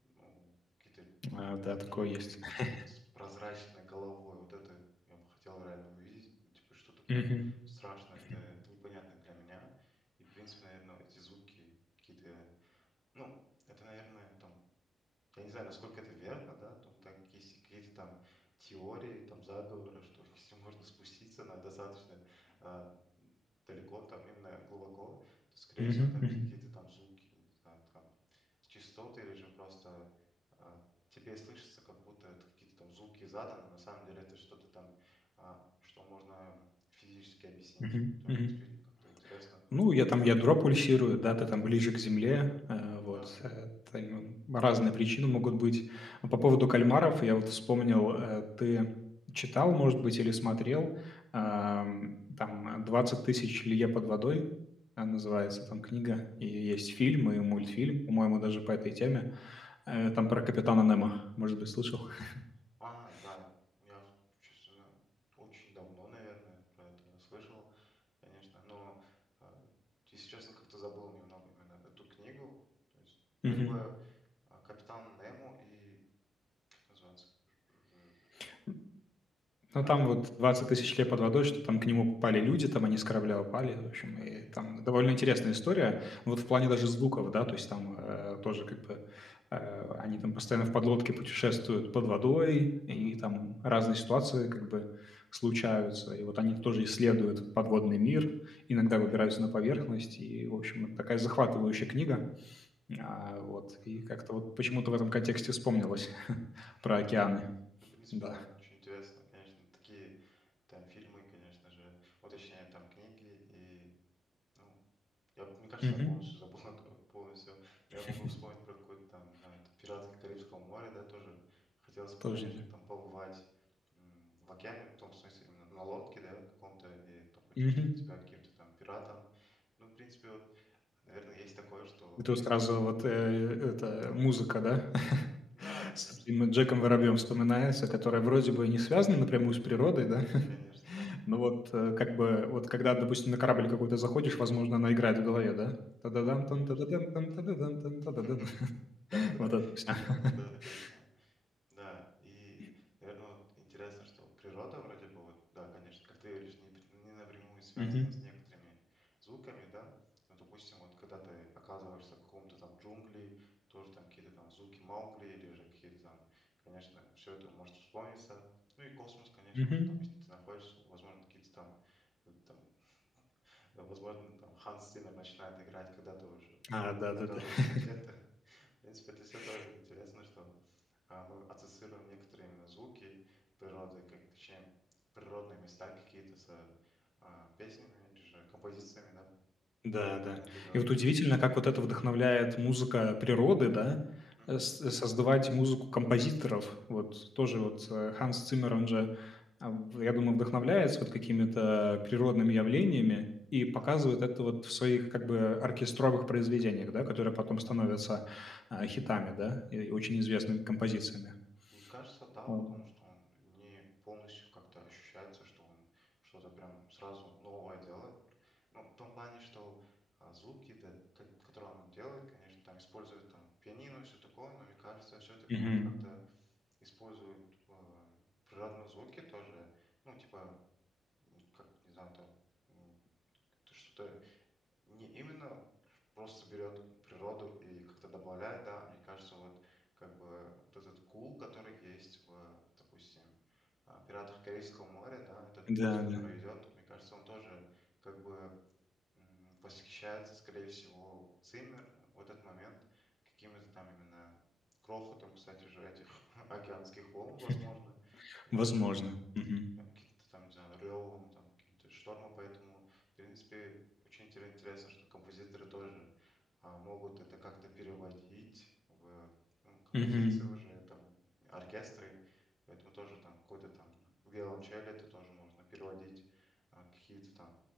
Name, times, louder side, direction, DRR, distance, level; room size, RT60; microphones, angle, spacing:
voice 1, 0.2-0.5 0.8-1.0 1.8-2.4 2.9-4.8 5.1-6.3 6.7-10.0 10.3-11.7 12.0-12.9 13.1-13.3 13.7-14.6 15.3-23.3 23.7-30.1 30.6-30.8 31.1-34.4 34.7-35.6 35.8-38.0 38.2-38.7 39.0-39.6 43.1-43.4 57.5-57.6 62.8-63.5 63.8-64.1 64.4-64.9 65.3-69.7 70.1-72.6 72.9-73.2 73.4-74.2 74.5-76.0 76.7-78.5 79.8-80.1 81.0-81.1 84.2-84.5 86.6-86.7 92.9-93.2 99.1-99.2 103.9-104.0 106.5-107.0 107.8-113.9 114.5-114.7 115.4-123.7 124.0-127.7 128.0-130.8 131.0-132.8 135.6-136.2 140.5-141.1 146.0-146.8 147.3-147.4 148.2-148.5 149.1-151.4 151.7-159.9 160.5-168.5 168.8-176.8 177.3-178.2 178.4-184.7 185.1-189.3 190.4-190.8 194.4-194.6 203.7-204.2 210.0-210.1 211.7-218.1 218.4-226.5 226.8-227.4 227.7-228.1 228.5-230.5 231.2-232.3 232.7-232.9 233.7-234.4 234.9-235.6 235.9-236.7 237.0-242.6 242.9-246.0 246.2-248.5 249.1-253.1 253.4-254.3 254.8-259.0 259.8-263.7 264.1-269.3 269.6-271.1 271.4-277.6, equal, 5° left, -1 dB, 5.6 m, -54 dB
voice 2, 1.3-2.8 7.1-7.5 25.8-26.5 37.8-38.5 39.7-43.7 43.9-48.9 49.3-52.1 52.4-54.4 55.0-62.3 73.4-73.7 78.4-78.6 79.7-107.5 108.1-108.4 115.8-116.1 122.2-122.5 127.6-127.9 132.2-135.3 135.6-140.5 140.9-145.7 146.0-148.5 149.1-149.6 149.9-150.2 150.6-150.9 152.6-152.7 157.8-158.1 169.5-169.9 176.7-177.7 189.8-194.0 194.5-203.2 203.5-211.3 212.5-212.6 225.5-225.9 245.7-246.2 258.2-259.7 269.9-270.4, left 3 dB, 50° left, 6 dB, 1.6 m, -31 dB
13.5 x 10.0 x 4.5 m, 0.70 s
cardioid pair, 100°, 0 cm